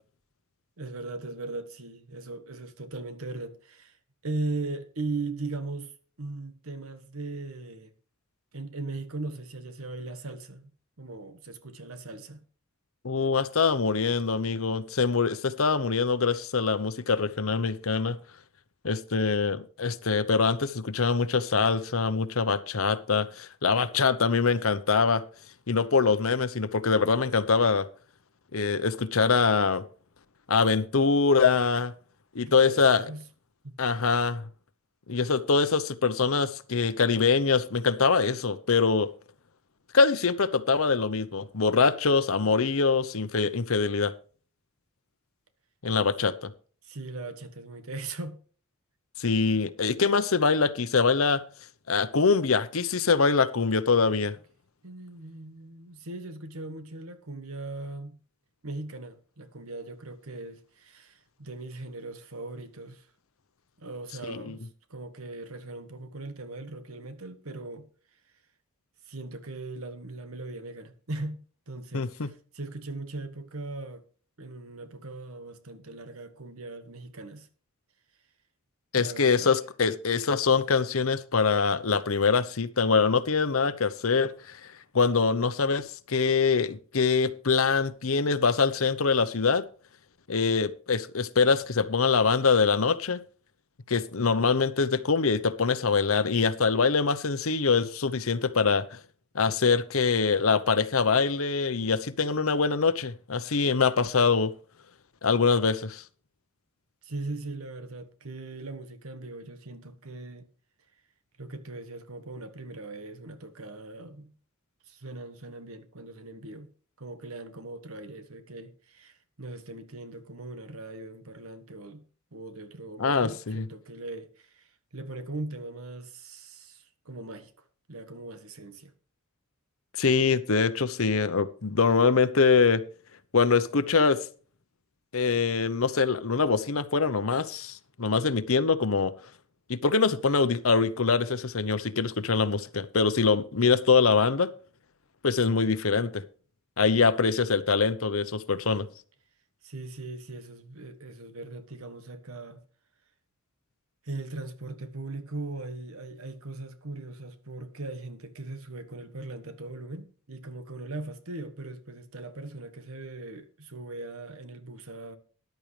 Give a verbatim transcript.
Es verdad, es verdad, sí, eso, eso es totalmente verdad. Eh, y digamos, mm, temas de... En, en México no sé si allá se baila salsa, como se escucha la salsa. Uh, estaba muriendo, amigo. Se, muri- se estaba muriendo gracias a la música regional mexicana. Este, este, pero antes se escuchaba mucha salsa, mucha bachata. La bachata a mí me encantaba. Y no por los memes, sino porque de verdad me encantaba eh, escuchar a, a Aventura y toda esa, Carlos. ajá, y esa, todas esas personas que caribeñas, me encantaba eso, pero casi siempre trataba de lo mismo, borrachos, amoríos, infe- infidelidad en la bachata. Sí, la bachata es muy de eso. Sí, eh, ¿qué más se baila aquí? Se baila ah, cumbia, aquí sí se baila cumbia todavía. Mm, sí, yo he escuchado mucho de la cumbia mexicana. La cumbia yo creo que es de mis géneros favoritos. O sea, Sí, como que resuena un poco con el tema del rock y el metal, pero siento que la, la melodía me gana. Entonces, sí escuché mucha época, en una época bastante larga, cumbias mexicanas. es La que verdad. esas, es- esas son canciones para la primera cita, bueno, no tienen nada que hacer. Cuando no sabes qué, qué plan tienes, vas al centro de la ciudad, eh, es- esperas que se ponga la banda de la noche, que es- normalmente es de cumbia, y te pones a bailar. Y hasta el baile más sencillo es suficiente para hacer que la pareja baile y así tengan una buena noche. Así me ha pasado algunas veces. Sí, sí, sí, la verdad que la música en vivo yo siento que lo que tú decías como para una primera vez, una tocada, suenan, suenan bien cuando son en vivo. Como que le dan como otro aire, eso de que nos esté emitiendo como de una radio, de un parlante o, o de otro Ah, medio. sí. Siento que le, le pone como un tema más como mágico, le da como más esencia. Sí, de hecho sí. eh, Normalmente cuando escuchas eh, no sé, la- una bocina fuera nomás, nomás emitiendo como, ¿y por qué no se pone audi- auriculares ese señor si quiere escuchar la música? Pero si lo miras toda la banda, pues es muy diferente. Ahí aprecias el talento de esas personas. Sí, sí, sí, eso es, eh, eso es verdad, digamos acá. En el transporte público hay, hay, hay cosas curiosas porque hay gente que se sube con el parlante a todo volumen y como que a uno le da fastidio, pero después está la persona que se sube a- en el bus a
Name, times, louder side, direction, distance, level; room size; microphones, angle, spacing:
voice 1, 0.8-4.0 4.2-7.9 8.5-10.7 11.0-12.4 32.4-33.2 33.6-33.7 46.8-48.4 54.8-58.2 58.6-63.1 63.8-67.9 69.0-71.4 71.7-74.0 74.4-77.5 78.9-79.5 107.0-110.5 111.4-114.3 114.9-116.7 117.0-122.0 122.3-127.5 127.9-128.9 149.6-152.6 154.0-165.2, right 2 dB, 85° right, 1.4 m, -39 dB
voice 2, 13.0-18.2 18.8-25.2 25.7-27.9 28.5-29.8 30.5-31.9 32.3-33.1 33.8-34.4 35.1-39.1 39.9-44.1 45.8-46.5 49.2-51.4 51.9-54.4 64.3-64.6 71.9-72.3 78.9-84.6 84.9-89.7 90.3-93.2 93.9-99.0 99.3-104.5 105.2-106.0 123.0-123.7 130.0-132.8 133.3-134.2 135.1-139.1 139.7-144.5 145.2-146.2 146.8-148.9, left 5 dB, 75° left, 0.9 m, -24 dB
14.0 x 10.5 x 3.3 m
head